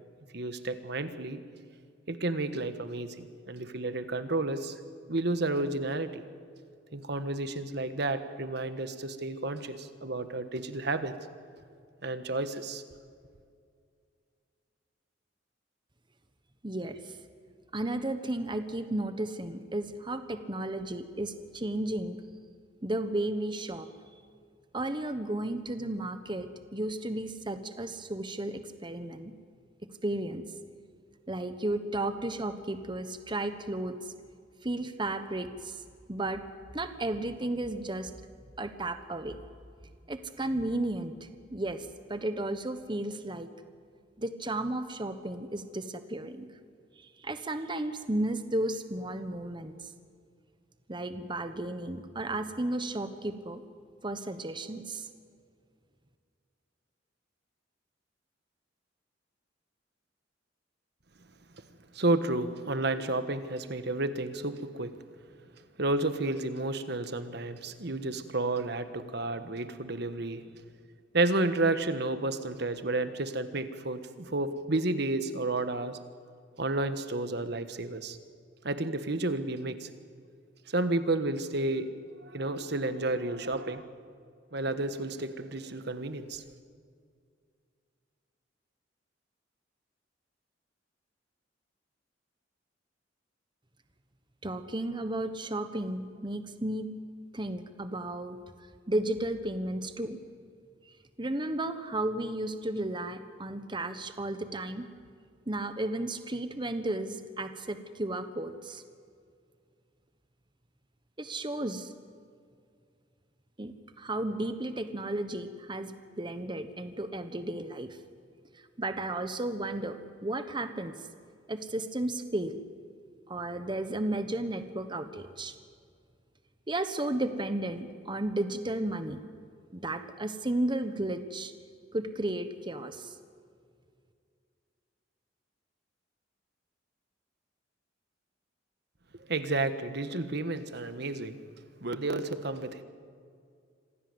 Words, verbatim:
If used tech mindfully, it can make life amazing. And if we let it control us, we lose our originality. I think conversations like that remind us to stay conscious about our digital habits and choices. Yes. Another thing I keep noticing is how technology is changing the way we shop. Earlier, going to the market used to be such a social experiment experience. Like you would talk to shopkeepers, try clothes, feel fabrics, but not everything is just a tap away. It's convenient, yes, but it also feels like the charm of shopping is disappearing. I sometimes miss those small moments like bargaining or asking a shopkeeper for suggestions. So true, online shopping has made everything super quick. It also feels emotional sometimes. You just scroll, add to cart, wait for delivery. There's no interaction, no personal touch, but I just admit for, for busy days or odd hours, online stores are lifesavers. I think the future will be a mix. Some people will stay, you know, still enjoy real shopping, while others will stick to digital convenience. Talking about shopping makes me think about digital payments too. Remember how we used to rely on cash all the time? Now, even street vendors accept Q R codes. It shows how deeply technology has blended into everyday life. But I also wonder what happens if systems fail or there's a major network outage. We are so dependent on digital money that a single glitch could create chaos. Exactly, digital payments are amazing, but they also come with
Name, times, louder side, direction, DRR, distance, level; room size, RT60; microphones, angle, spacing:
voice 1, 0.3-1.4 2.1-4.8 5.1-6.2 6.9-11.1 12.0-12.8 61.9-65.0 65.8-70.4 71.1-76.0 76.6-78.2 78.6-79.9 80.7-83.8 84.5-86.4 139.3-141.4 141.8-142.8, right 2 dB, 60° right, 10 dB, 1.4 m, -31 dB
voice 2, 16.6-17.0 17.7-22.2 22.8-23.9 24.7-29.3 29.8-30.4 31.3-34.0 34.6-35.8 36.1-36.4 36.7-38.1 38.6-39.4 40.1-43.5 44.2-46.5 47.2-49.7 50.9-53.6 54.0-55.1 94.4-96.9 97.3-98.4 98.9-100.2 101.2-104.8 105.5-108.8 111.2-111.9 113.6-118.0 118.8-120.0 120.2-120.9 121.5-122.6 123.3-125.5 126.7-129.2 129.7-131.5 131.9-133.1, right 1 dB, 25° right, 10 dB, 1.2 m, -33 dB
26.0 x 16.5 x 8.0 m, 2.2 s
head